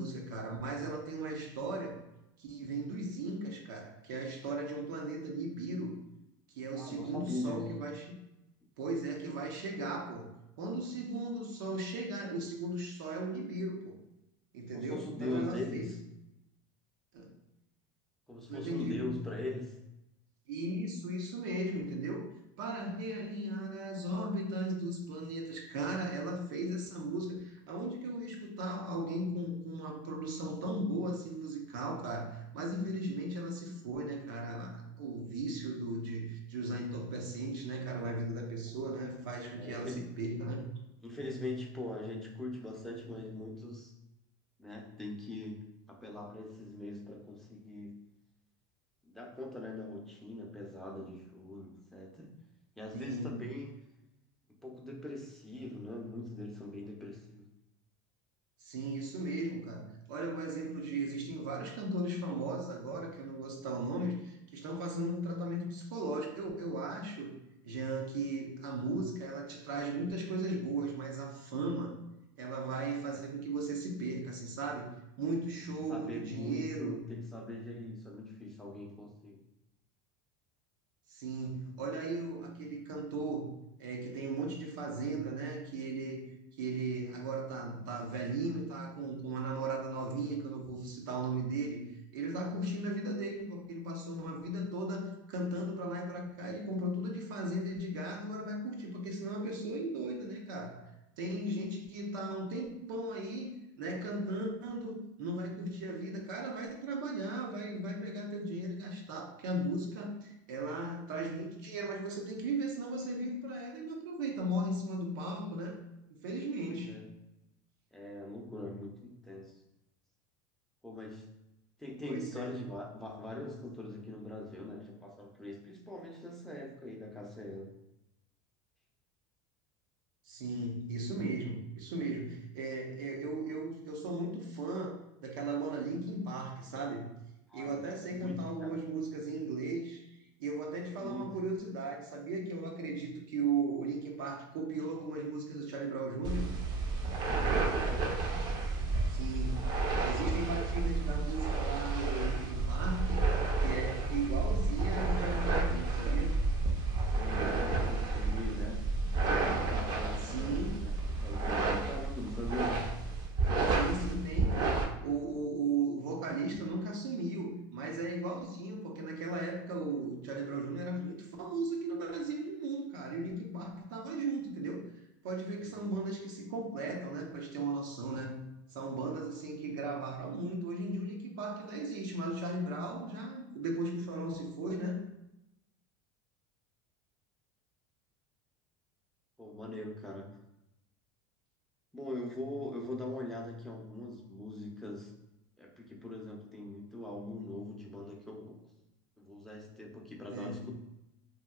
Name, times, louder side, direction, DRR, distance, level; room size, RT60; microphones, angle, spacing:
voice 1, 0.0-2.0 2.4-6.0 6.6-8.0 8.8-10.3 10.6-14.0 14.5-15.9 17.1-17.3 18.5-19.2 20.5-22.2 22.6-40.7 52.9-53.5 58.6-67.4 67.6-72.0 72.4-76.9 81.1-83.5 83.8-100.9 101.2-115.8 116.2-117.0 122.0-122.6 130.3-137.1 137.5-140.1 140.4-146.5 149.1-149.7 150.0-156.4 160.2-160.8 163.7-174.9 175.2-178.5 178.7-185.1 200.3-200.7, right 2 dB, 90° right, 1 dB, 0.6 m, -37 dB
voice 2, 6.7-7.7 14.7-16.0 18.3-19.8 38.4-38.5 39.6-40.1 41.0-43.9 44.6-45.6 45.9-48.0 49.1-52.4 52.8-53.7 54.5-57.5 73.0-73.2 75.7-79.4 116.7-117.1 117.9-119.5 120.8-121.2 121.8-127.7 137.5-137.8 138.1-138.8 141.0-141.4 147.3-148.1 157.1-158.9 159.7-163.0 175.6-175.9 189.4-190.3 191.9-195.1 195.6-198.6 199.2-200.7, left 2 dB, 5° left, -1 dB, 0.5 m, -42 dB
sound 1, 146.2-164.8, right 3 dB, 45° right, 0.5 m, -31 dB
2.8 x 2.7 x 2.3 m, 0.87 s
supercardioid pair, 115°, 10 cm